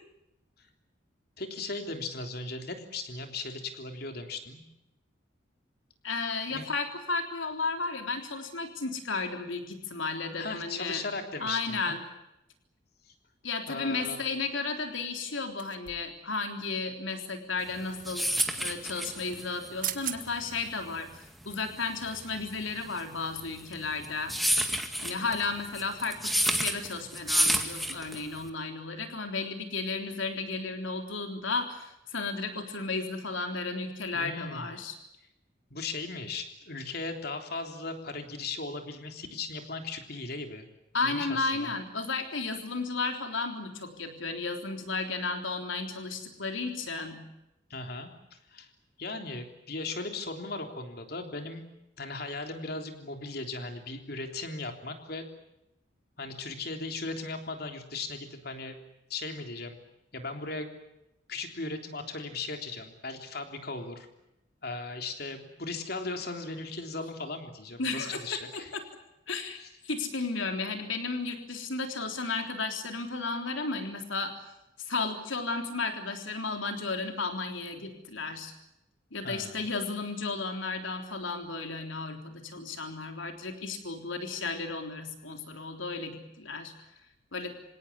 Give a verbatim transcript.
Peki şey demiştin az önce. Ne demiştin ya? Bir şeyle çıkılabiliyor demiştin. Ee, ya Ne? farklı farklı yollar var ya, ben çalışmak için çıkardım büyük ihtimalle dedim Heh, hani. çalışarak demiştin. Aynen. Ya tabii Ee, mesleğine göre de değişiyor bu, hani hangi mesleklerde nasıl e, çalışma izni atıyorsun. Mesela şey de var. Uzaktan çalışma vizeleri var bazı ülkelerde. Hani hala mesela farklı bir Türkiye'de çalışmaya devam ediyorsun örneğin online olarak, ama belli bir gelirin üzerinde gelirin olduğunda sana direkt oturma izni falan veren ülkeler de hmm. var. Bu şeymiş. Ülkeye daha fazla para girişi olabilmesi için yapılan küçük bir hile gibi. İyiymiş Aynen aslında. aynen. Özellikle yazılımcılar falan bunu çok yapıyor. Yani yazılımcılar genelde online çalıştıkları için. Aha. Yani bir şöyle bir sorunu var o konuda da. Benim hani hayalim birazcık mobilyacı, hani bir üretim yapmak ve hani Türkiye'de hiç üretim yapmadan yurt dışına gidip hani şey mi diyeceğim? Ya ben buraya küçük bir üretim atölye bir şey açacağım. Belki fabrika olur. Ee, işte bu riski alıyorsanız beni ülkenize alın falan mı diyeceğim? Nasıl çalışacak? Hiç bilmiyorum ya. Hani benim yurt dışında çalışan arkadaşlarım falan var ama hani mesela sağlıkçı olan tüm arkadaşlarım Almanca öğrenip Almanya'ya gittiler. Ya da işte Ha. yazılımcı olanlardan falan böyle hani Avrupa'da çalışanlar var. Direkt iş buldular, iş yerleri onlara sponsor oldu, öyle gittiler. Böyle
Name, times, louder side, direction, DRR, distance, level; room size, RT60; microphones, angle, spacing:
voice 1, 1.4-4.6 6.5-6.6 10.4-12.0 13.7-14.3 34.1-34.7 35.7-40.7 41.0-41.7 47.7-48.7 49.0-51.7 52.0-55.3 56.2-58.8 59.1-59.8 60.1-60.7 61.3-64.1 64.6-68.7 69.6-69.7 79.2-79.6, left 3 dB, 55° left, 5 dB, 3.5 m, -37 dB
voice 2, 6.0-11.0 11.4-12.0 13.4-18.3 18.6-24.4 25.0-35.0 40.9-47.2 67.8-68.6 69.3-74.4 74.9-78.5 79.1-86.7 87.3-87.5, left 3 dB, 90° left, 5 dB, 3.6 m, -33 dB
sound 1, 15.6-16.2 17.9-18.6 19.5-19.6 19.8-20.2 20.7-20.9, right 11 dB, 45° right, 1.7 m, -37 dB
sound 2, 17.7-28.5, equal, ahead, 1.9 m, -30 dB
27.0 x 17.5 x 9.8 m, 0.87 s
head